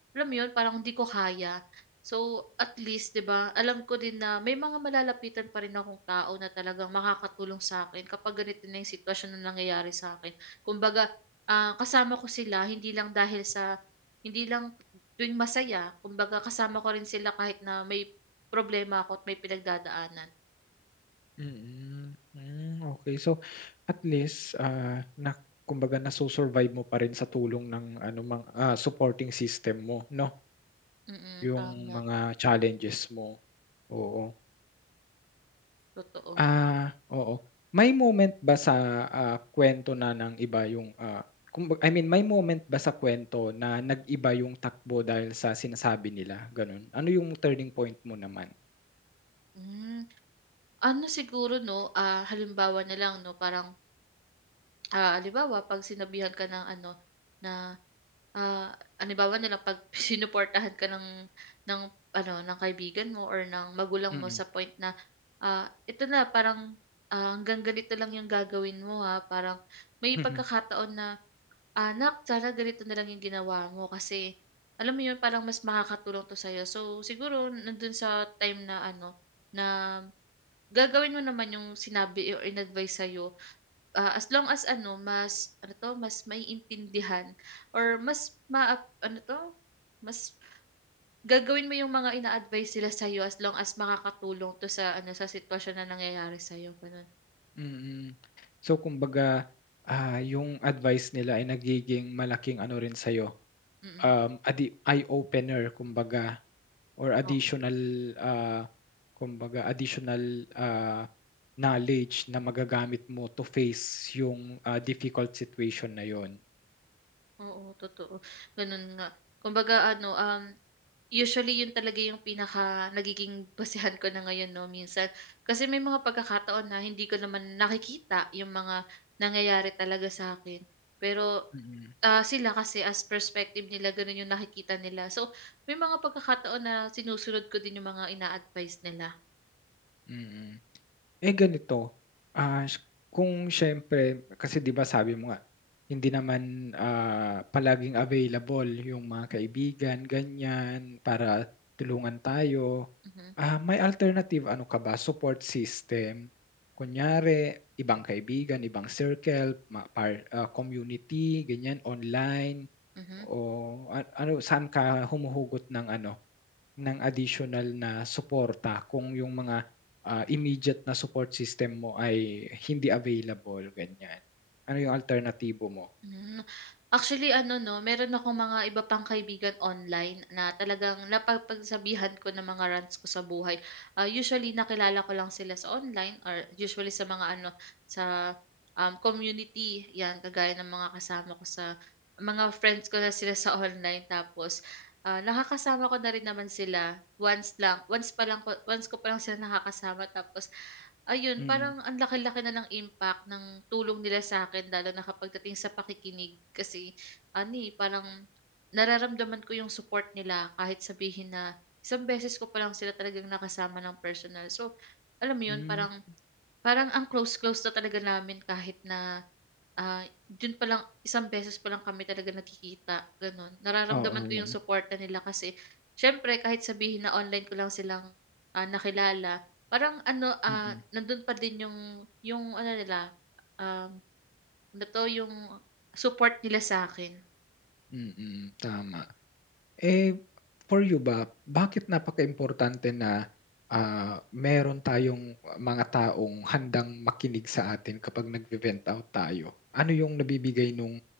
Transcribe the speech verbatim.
Alam mo 'yun, parang hindi ko kaya. So, at least 'di ba, alam ko din na may mga malalapitan pa rin akong tao na talagang makakatulong sa'kin kapag ganito na 'yung sitwasyon na nangyayari sa'kin. Kumbaga, ah, kasama ko sila hindi lang dahil sa hindi lang tuwing masaya, kumbaga kasama ko rin sila kahit na may problema ako at may pinagdadaanan. Mm, hmm, okey. So, at least, ah, na kumbaga nasu-survive mo pa rin sa tulong ng anumang, ah, supporting system mo 'no? Mm, Yung tama, mga challenges mo, oo. totoo. Ah, oo. May moment ba sa, ah, kuwento na ng iba yung, ah, kumba I mean, may moment ba sa kuwento na nag-iba yung takbo dahil sa sinasabi nila, gano'n? Ano yung turning point mo naman? Hmm, ano siguro 'no, ah, halimbawa na lang 'no, parang, ah, halimbawa 'pag sinabihan ka ng ano na Ah, halimbawa na lang 'pag sinuportahan ka ng ng ano, ng kaibigan mo or ng magulang mo Mm, sa point na, ah, ito na parang, ah, hanggang ganito lang yung gagawin mo, ha. Parang may mhm, pagkakataon na, "Anak, sana ganito na lang yung ginawa mo kasi alam mo yun, parang mas makakatulong 'to sa'yo." So, siguro nandun sa time na ano, na gagawin mo naman yung sinabi or in-advice sa'yo. Ah, as long as ano mas ano 'to, mas maiintindihan or mas ma ano 'to, mas gagawin mo yung mga ina-advice nila sa'yo as long as makakatulong 'to sa ano, sa sitwasyon na nangyayari sa'yo, gano'n. mm. So, kumbaga, ah, yung advice nila ay nagiging malaking ano rin sa'yo, Mm, um, adi eye-opener kumbaga or oo, additional, ah, kumbaga additional, ah, knowledge na magagamit mo to face yung, ah, difficult situation na yun. oo, totoo, gano'n nga. Kumbaga ano, um, usually yun talaga yung pinaka nagiging basehan ko na ngayon 'no, minsan. Kasi may mga pagkakataon na hindi ko naman nakikita yung mga nangyayari talaga sa'kin, pero Mm, Ah, sila kasi as perspective nila gano'n yung nakikita nila. So, may mga pagkakataon na sinusunod ko din yung mga ina-advice nila. mm. Eh, ganito, ah, sh kung siyempre kasi 'di ba sabi mo nga, hindi naman, ah, palaging available yung mga kaibigan, ganyan, para tulungan tayo. Mhm, Ah, may alternative ano ka ba, support system? Kunyari, ibang kaibigan, ibang circle, ma par ah, community, ganyan, online mhm. o a ano, saan ka humuhugot ng ano, ng additional na suporta kung yung mga, ah, immediate na support system mo ay hindi available, ganyan. Ano yung alternatibo mo? Hmm. Actually ano 'no, meron akong mga iba pang kaibigan online na talagang napapagsabihan ko ng mga rants ko sa buhay. Ah, usually nakilala ko lang sila sa online or usually sa mga ano, sa, um, community, 'yan kagaya ng mga kasama ko sa mga friends ko na sila sa online tapos, ah, nakakasama ko na rin naman sila once lang, once pa lang ko once ko pa lang sila nakakasama tapos ayun, Mm, parang ang laki-laki na ng impact ng tulong nila sa'kin lalo na kapag dating sa pakikinig. Kasi ano, eh, parang nararamdaman ko yung support nila kahit sabihin na isang beses ko pa lang sila talagang nakasama ng personal. So, alam mo yun, hmm, parang parang ang close-close na talaga namin kahit na, ah, dun pa lang isang beses pa lang kami talaga nagkikita, gano'n. Nararamdaman ko yung oo, suporta nila kasi siyempre kahit sabihin na online ko lang silang, ah, nakilala, parang ano, ah, mm, nandun pa din yung yung ano nila, um, ano 'to, yung support nila sa'kin. mm, tama. Eh, for you ba, bakit napakaimportante na, ah, meron tayong mga taong handang makinig sa atin kapag nagve-vent out tayo? Ano yung nabibigay nung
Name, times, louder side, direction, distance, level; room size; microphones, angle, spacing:
voice 1, 0.1-1.6 2.0-11.1 11.5-13.8 14.2-14.7 15.2-18.0 18.5-20.3 31.1-32.0 36.3-36.4 49.5-50.0 50.8-53.7 54.9-56.9 57.4-57.8 58.3-64.9 65.4-65.7 66.0-66.8 67.1-71.2 71.8-74.3 74.8-79.1 79.5-80.1 80.7-83.5 83.9-89.5 90.0-90.3 91.2-97.1 103.8-104.0 107.2-107.4 117.4-117.7 118.0-119.1 119.4-120.6 121.1-130.6 131.0-131.4 132.0-139.1 153.2-153.3 163.0-163.3 176.0-188.3 188.8-191.7 192.2-200.1 200.3-205.7 206.0-208.3 208.7-211.5 211.8-214.9 215.2-216.0 216.6-219.2 219.8-225.7 226.0-228.1 228.5-229.4 229.7-233.1 233.6-234.0 234.7-235.6 235.9-237.2, right 4 dB, 60° right, 0.8 m, -31 dB
voice 2, 21.4-23.7 24.0-25.3 25.7-30.3 31.4-33.4 33.9-34.3 36.4-37.4 37.7-41.2 41.5-44.6 44.9-48.5 64.1-64.4 70.2-70.4 97.6-98.1 98.6-99.4 99.9-103.3 104.0-106.4 107.0-108.7 109.2-111.1 111.6-116.4 131.5-131.9 140.1-140.6 141.2-141.9 142.3-142.8 143.1-145.4 145.9-151.5 151.8-152.9 153.4-156.3 156.8-162.7 163.2-166.2 166.8-169.6 170.0-174.2 174.7-175.9 201.4-201.7 215.5-215.9 223.9-224.5 230.5-230.8 237.9-239.1 239.8-240.2 240.7-243.3 243.7-251.0, left 4 dB, 50° left, 0.4 m, -29 dB
10.5 x 6.6 x 2.8 m
head